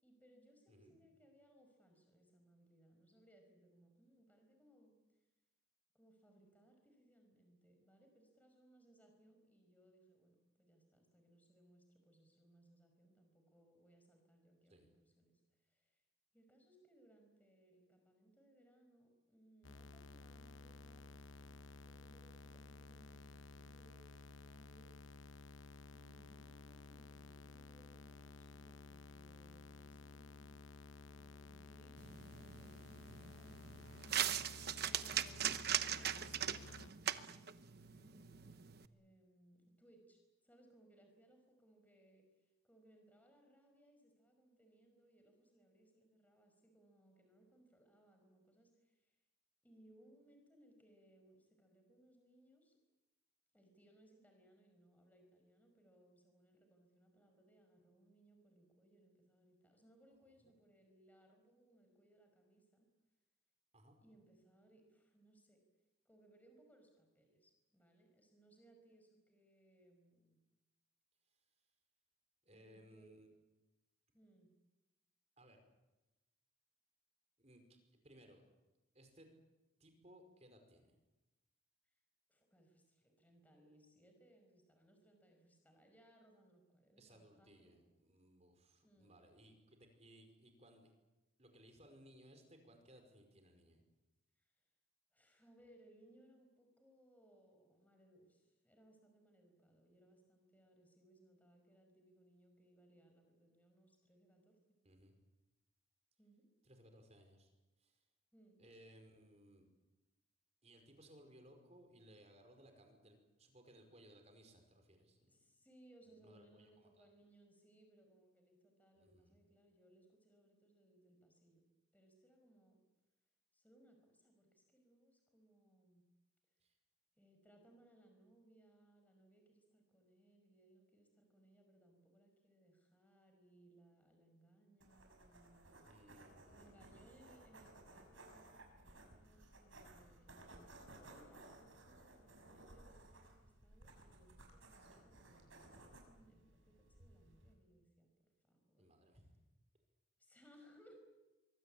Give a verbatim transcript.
Y, pero yo siempre uh-huh. sentía que había algo falso en esa amabilidad. No sabría decirte como, mmm, parece como, como fabricada artificialmente, ¿vale? Pero esto era solo una sensación y yo dije, bueno, pues ya está, hasta que no se demuestre, pues es solo una sensación, tampoco voy a saltar yo aquí sí. a conclusiones. Y el caso es que durante el campamento de verano, mmm, ¿sabes? Como que le hacía el ojo, como que, como que le entraba la rabia y se estaba conteniendo y el ojo se le abría y se le cerraba así, como que no lo controlaba, como cosas. Y hubo un momento en el que bueno, se cabreó con unos niños. El tío no es italiano y no habla italiano, pero según él reconoció una palabra y agarró a un niño por el cuello y le empezó a gritar. O sea, no por el cuello, sino por el, le agarró un poco como el cuello de la camisa. Ajá. Y empezó a gritar, no sé, como que perdió un poco los papeles, ¿vale? Es, no sé a ti eso que... Eh, hmm. A ver, primero, ¿este tipo qué edad tiene? Pues treinta y siete, estará en los treinta, pues estará ya rozando los cuarenta. Es adultillo. Uf, hmm. Vale, y, y, y cuando, lo que le hizo al niño este, ¿qué edad tiene el niño? A ver, el niño era un poco maleducado, era bastante maleducado y era bastante agresivo y se notaba que era el típico niño que iba a liarla, pero tendría unos trece, catorce. Uh-huh. Uh-huh. trece, catorce años. Uh-huh. Eh, y el tipo se volvió loco y le agarró de la cam- del, supongo que del cuello de la camisa, ¿te refieres? Sí, o sea, no, no, no, no tocó al niño en sí, pero como que le hizo tal, lo que pasa es que claro, yo le escuché los gritos del, del pasillo, pero esto era como solo una cosa, porque es que luego es como... Eh, trata mal a la novia, la novia quiere estar con él y él no quiere estar con ella, pero tampoco la quiere dejar y la, la engaña. La engañó en el... En el... Madre mía.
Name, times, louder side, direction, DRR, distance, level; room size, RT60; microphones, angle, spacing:
voice 1, 0.0-5.2 5.9-16.0 16.3-25.0 25.9-30.7 31.0-33.6 34.8-49.1 49.6-52.8 53.5-62.9 64.0-65.6 66.0-70.4 72.5-73.1 74.1-74.5 82.3-87.8 88.8-89.2 94.4-94.5 95.1-104.6 106.2-106.5 108.3-108.6 115.3-121.6 121.9-122.8 123.5-126.0 127.2-135.9 136.5-148.9 150.2-151.0, right 1 dB, 10° left, 4 dB, 5.3 m, -68 dB
sound 1, 19.6-36.9, left 3 dB, 70° left, 0.9 m, -55 dB
sound 2, 32.0-38.9, right 10 dB, 50° right, 1.0 m, -41 dB
voice 2, 72.4-73.3 75.4-75.6 77.4-77.6 77.9-78.4 78.9-79.3 79.8-81.0 87.0-90.9 91.4-93.8 104.8-105.1 106.6-107.5 107.8-108.0 108.6-109.7 110.6-115.4 116.2-117.1 119.0-119.3 126.6-126.7 135.8-136.8 144.8-145.1 148.8-149.3, equal, 30° right, 6 dB, 5.1 m, -63 dB
sound 3, 134.8-147.5, right 1 dB, 70° right, 6.5 m, -60 dB
25.0 x 23.5 x 8.7 m, 1.0 s
head